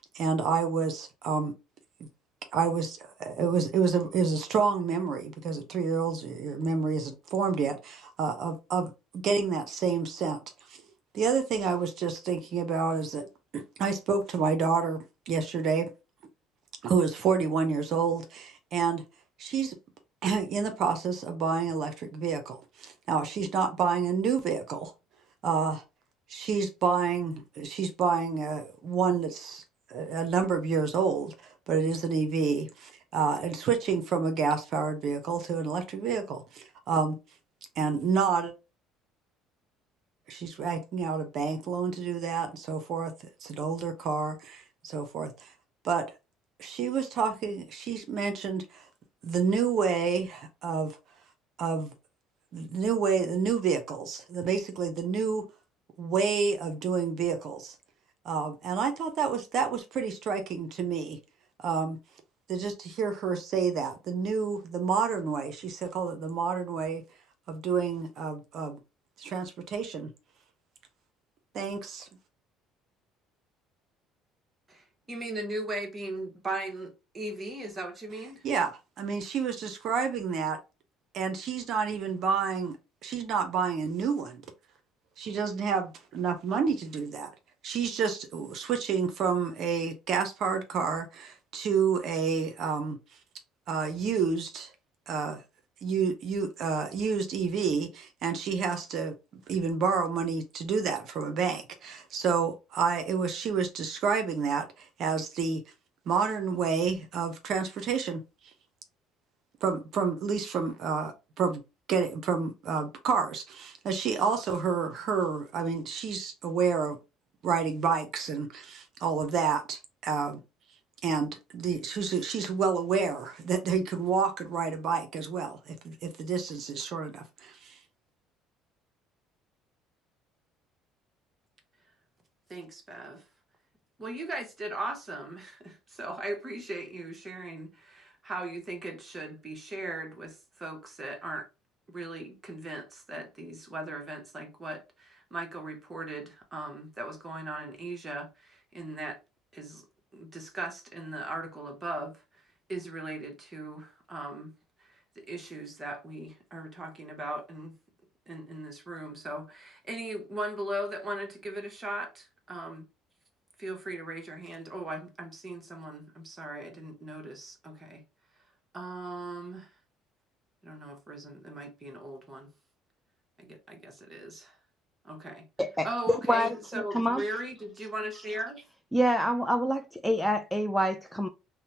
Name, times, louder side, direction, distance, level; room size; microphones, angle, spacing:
voice 1, 0.1-1.5 2.0-2.1 2.5-8.9 9.2-10.4 10.7-10.8 11.1-13.3 13.5-15.0 15.3-15.9 16.8-19.0 19.4-19.7 20.2-24.9 25.4-25.8 26.3-29.6 29.9-31.3 31.7-37.2 37.8-38.5 40.3-43.1 43.4-45.5 45.8-46.0 46.6-48.8 49.2-51.0 51.6-51.9 52.5-55.4 56.0-57.7 58.2-61.2 61.6-62.0 62.5-67.0 67.5-68.8 69.2-70.1 71.5-72.1 78.4-80.6 81.1-82.8 83.0-84.4 85.2-87.3 87.6-93.0 93.7-94.7 95.1-95.4 95.8-99.1 99.5-105.6 106.1-108.2 109.6-111.6 111.9-117.0 117.4-120.4 121.0-127.7, right 5 dB, 60° right, 0.5 m, -29 dB
voice 2, 74.7-78.4 132.5-133.3 134.0-141.5 141.9-149.2 149.5-149.9 150.1-152.4 152.7-154.5 154.8-157.7 158.3-162.9 163.6-168.0 168.7-169.7 170.6-172.5 173.4-174.6 175.0-175.5 175.8-178.6, right 1 dB, 25° right, 0.9 m, -38 dB
voice 3, 175.6-177.2 178.9-181.3, equal, ahead, 0.3 m, -27 dB
2.8 x 2.0 x 2.7 m
supercardioid pair, 85°, 0 cm